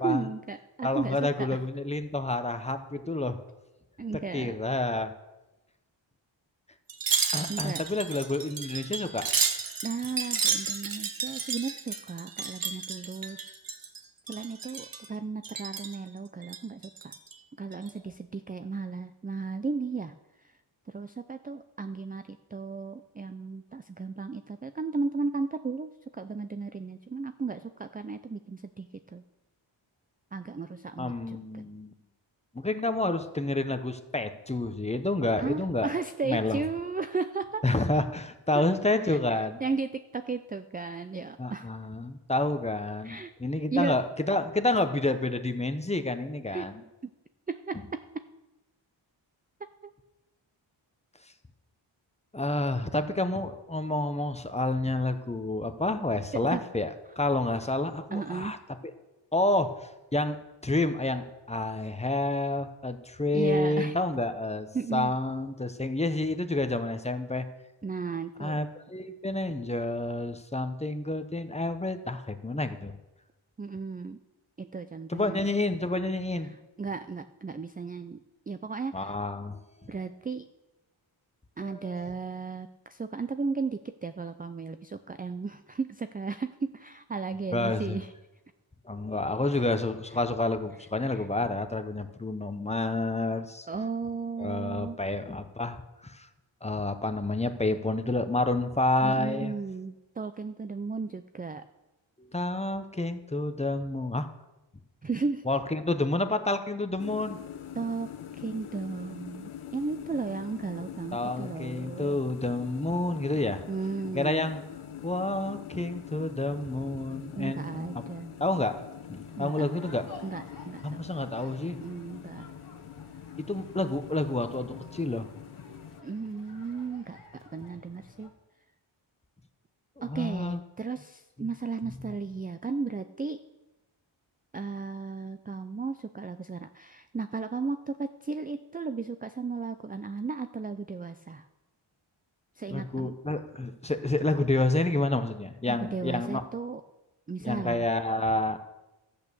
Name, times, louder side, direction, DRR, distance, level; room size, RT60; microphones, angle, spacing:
voice 1, 0.0-1.6 4.0-4.6 7.5-7.8 9.8-13.6 14.3-17.1 17.6-20.1 20.9-29.2 30.3-31.6 35.4-37.6 38.5-38.6 39.1-39.2 39.6-41.7 43.0-43.3 43.7-44.0 46.5-46.7 47.5-48.0 49.8-49.9 56.5-56.6 58.1-58.6 63.3-63.9 64.7-65.1 67.8-68.6 73.6-74.2 74.6-75.5 76.8-78.2 78.5-79.1 79.9-80.5 81.6-88.1 91.1-91.2 93.7-95.0 99.0-101.6 105.0-105.5 107.8-108.1 108.4-112.2 113.7-114.5 117.4-118.4 119.4-119.5 120.2-121.0 121.8-122.5 126.0-127.2 127.5-128.3 130.0-133.4 134.5-141.5 142.6-143.2 145.7-146.8 147.3-147.8, right 4 dB, 20° right, 11 dB, 0.4 m, -35 dB
voice 2, 0.8-3.4 4.3-5.1 7.3-9.3 31.0-31.9 32.5-35.9 36.2-36.6 37.6-39.6 41.4-46.8 52.3-58.6 58.8-58.9 59.3-60.4 60.6-67.5 68.4-72.9 75.1-76.5 78.9-79.9 81.6-82.0 87.5-88.0 88.8-93.7 94.4-96.3 96.6-99.5 102.2-104.3 105.5-107.4 111.1-113.6 114.1-114.6 115.0-118.0 118.4-118.8 119.1-120.1 120.8-121.8 123.4-125.3 130.0-130.6 131.4-131.5 131.8-131.9 142.7-146.4 147.4-148.6, left 2 dB, 15° left, 9 dB, 0.9 m, -29 dB
Wind chime, 6.9-14.0 14.3-15.1 15.4-16.0 16.4-17.3 17.7-17.9, right 6 dB, 45° right, 1.0 m, -32 dB
Electric Kettle Boiling, 107.0-126.0, left 9 dB, 85° left, 0.9 m, -44 dB
sound 1, 119.3-128.3, left 3 dB, 45° left, 1.9 m, -52 dB
13.5 x 8.4 x 6.9 m, 1.0 s
wide cardioid pair, 130°, 48 cm